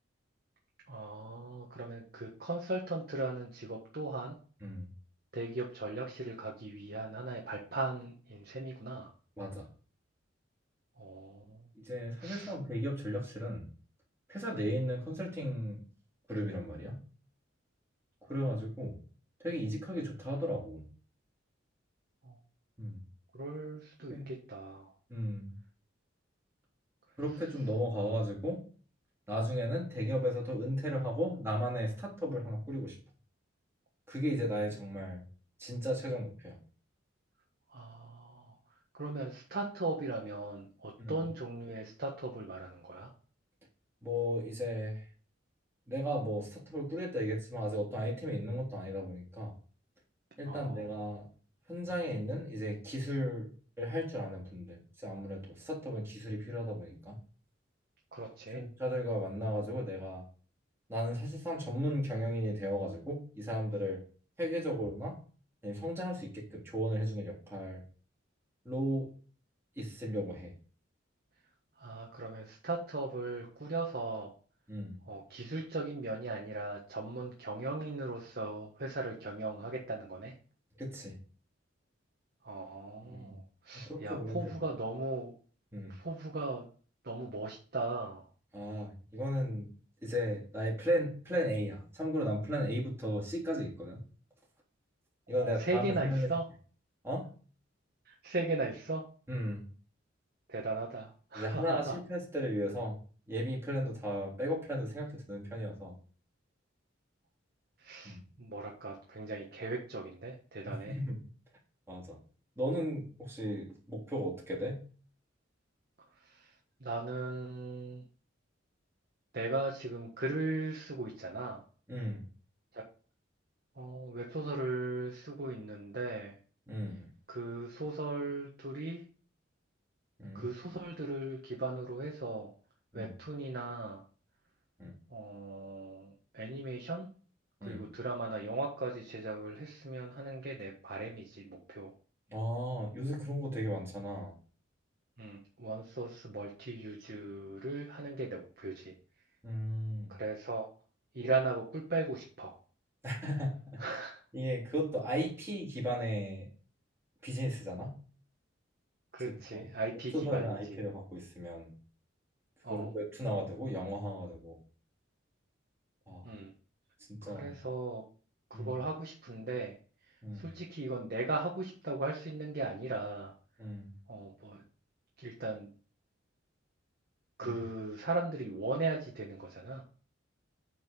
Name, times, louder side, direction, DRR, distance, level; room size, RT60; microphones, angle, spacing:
voice 1, 0.9-4.4 5.3-9.1 11.0-11.7 12.2-12.5 22.2-22.4 23.3-24.9 37.7-38.5 39.0-43.1 50.4-50.9 58.1-58.6 71.8-74.3 75.1-80.3 82.4-85.4 85.9-86.6 87.0-88.3 95.4-96.5 98.0-99.0 100.5-101.9 107.8-111.0 116.2-116.5 116.8-118.0 119.3-121.6 122.7-122.9 123.7-126.4 127.3-129.0 130.3-132.5 132.9-134.0 135.1-137.1 137.6-141.9 145.2-148.9 150.1-150.7 151.1-152.6 153.8-154.2 159.1-160.6 162.6-162.9 166.2-166.5 167.2-168.0 168.5-169.7 170.3-173.3 174.1-174.6 175.2-175.7 177.4-179.8, right 2 dB, 55° right, -1 dB, 1.5 m, -38 dB
voice 2, 9.4-9.7 11.8-13.7 14.3-15.8 16.3-17.0 18.3-19.0 19.4-20.9 22.8-23.0 24.1-24.3 25.1-25.5 27.2-28.6 29.3-33.0 34.1-35.2 35.6-36.6 41.0-41.2 44.0-45.0 45.9-49.5 50.4-51.3 51.7-53.5 53.8-57.2 58.5-60.2 60.9-64.0 64.4-65.2 65.6-67.8 68.7-69.1 69.8-70.5 74.7-75.0 80.8-81.2 83.0-83.4 83.7-84.5 85.7-85.9 88.5-89.7 90.0-94.0 95.3-96.3 97.0-97.3 99.3-99.7 101.3-103.0 103.3-105.9 108.0-108.2 110.7-111.2 111.9-112.2 112.6-114.8 121.9-122.2 126.7-127.1 130.2-130.5 132.9-133.1 134.8-134.9 137.6-137.8 142.3-144.3 149.4-150.1 153.0-153.8 154.3-156.5 157.2-158.0 159.5-159.7 160.1-161.7 162.7-164.6 166.1-166.3 167.1-167.5 168.5-168.7 170.2-170.5 173.6-173.9 177.4-177.6, equal, 15° right, -5 dB, 3.5 m, -35 dB
9.1 x 4.8 x 5.3 m, 0.39 s
head